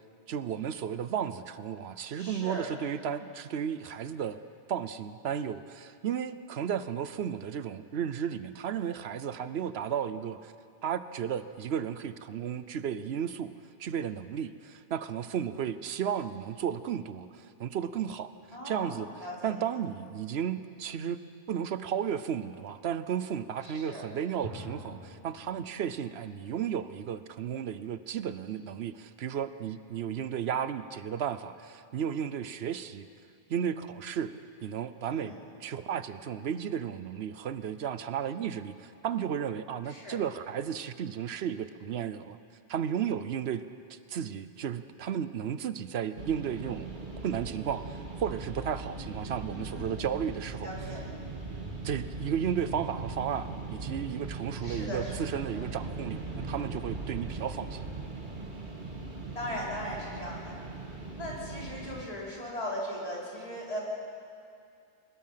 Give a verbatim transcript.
就我们所谓的望子成龙啊，其实更多的是是。对于担是对于孩子的放心担忧，因为可能在很多父母的这种认知里面，他认为孩子还没有达到一个他觉得一个人可以成功具备的因素、具备的能力，那可能父母会希望你能做得更多，能做得更好，这样子。哦，了但解。当你已经其实不能说超越父母了吧，但是跟父母达成一个很是。微妙的平衡，让他们确信，哎，你拥有一个成功的一个基本的能力，比如说你你有应对压力解决的办法，你有应对学习、应对考试，你能完美去化解这种危机的这种能力和你的这样强大的意志力，他们就会认为啊，那这个是。孩子其实已经是一个成年人了，他们拥有应对自己，就是他们能自己在应对这种困难情况或者是不太好的情况，像我们所说的焦虑的时候，了解。这一个应对方法和方案，以及一个成熟的一个是的，是的。自身的一个掌控力，那他们就会对你比较放心。当然，当然是这样的。那其实就是说到了这个，其实呃。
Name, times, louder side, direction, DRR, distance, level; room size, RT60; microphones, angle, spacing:
voice 1, 0.3-4.4 4.7-10.5 10.8-13.5 13.8-18.3 18.6-19.1 19.4-21.2 21.5-33.1 33.5-34.3 34.6-42.4 42.7-43.6 43.9-46.9 47.2-50.7 51.8-57.8, right 8 dB, 80° right, 13 dB, 1.0 m, -34 dB
voice 2, 2.2-2.7 18.5-19.5 23.6-24.1 35.1-35.4 39.8-40.2 49.1-50.2 50.6-51.0 54.6-55.2 55.5-55.7 59.3-60.6 61.2-63.8, left 1 dB, 35° left, -5 dB, 4.5 m, -39 dB
sound 1, 18.4-19.7 24.4-26.3, equal, 60° left, 5.2 m, -47 dB
sound 2, 46.1-62.0, right 3 dB, 50° right, 1.9 m, -39 dB
23.0 x 20.5 x 5.7 m, 2.4 s
omnidirectional pair, 1.0 m